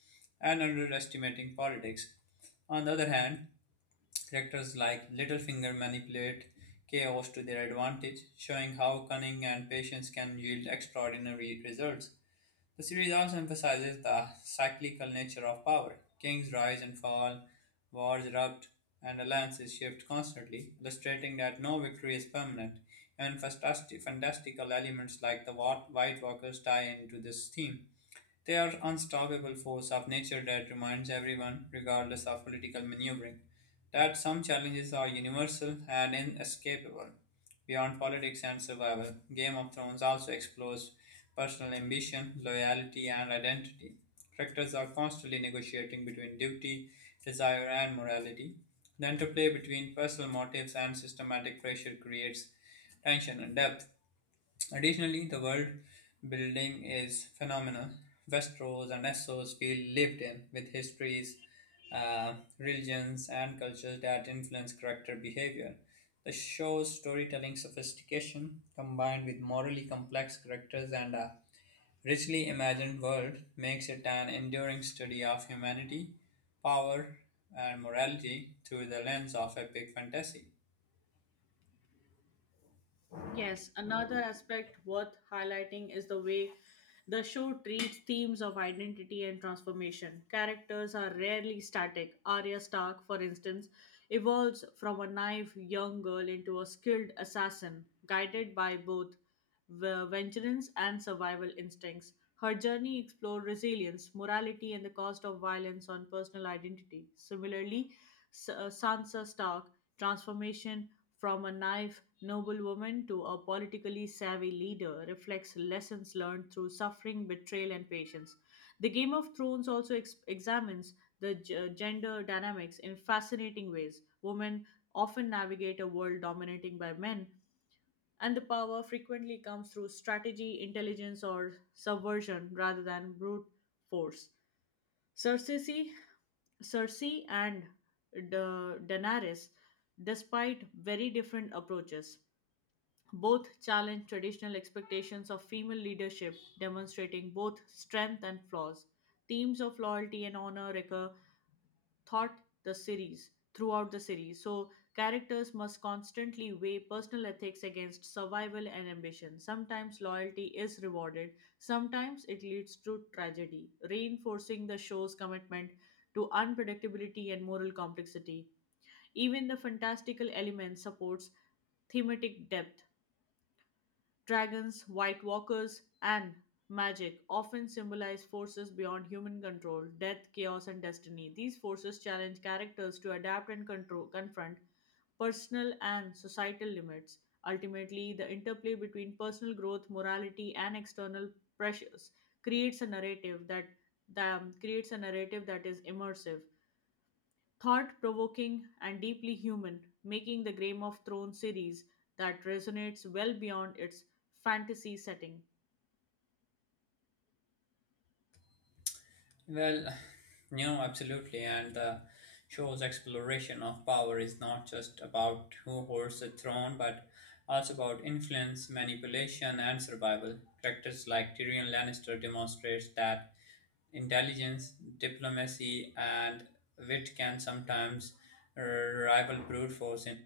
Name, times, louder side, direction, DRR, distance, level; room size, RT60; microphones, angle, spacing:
voice 1, 0.4-2.1 2.7-3.4 4.1-12.1 12.8-17.4 17.9-18.6 19.0-27.8 28.5-33.4 33.9-37.1 37.7-43.9 44.3-48.5 49.0-53.8 54.7-58.0 58.3-61.3 61.9-65.7 66.3-71.3 72.0-76.1 76.6-77.1 77.5-78.5 78.7-80.3 83.1-83.5 83.9-84.2 208.9-209.0 209.5-210.2 210.5-223.6 223.9-226.4 226.8-230.1, left 4 dB, 85° left, 6 dB, 2.6 m, -36 dB
voice 2, 61.8-62.3 83.3-99.1 99.7-102.1 102.4-109.6 110.0-110.8 111.2-120.9 121.2-124.6 124.9-127.3 128.2-133.4 133.9-134.3 135.2-136.1 136.6-137.7 138.1-139.5 140.0-142.2 143.1-148.8 149.3-151.1 152.1-152.4 152.6-153.3 153.5-161.3 161.6-165.7 166.1-168.4 168.9-171.3 171.9-172.7 174.3-176.3 176.7-184.6 185.2-187.0 187.4-191.3 191.6-192.1 192.4-193.7 194.1-196.4 197.6-201.8 202.2-204.0 204.4-205.4, left 7 dB, 60° left, 10 dB, 1.2 m, -38 dB
19.5 x 8.0 x 4.2 m, 0.35 s
omnidirectional pair, 2.1 m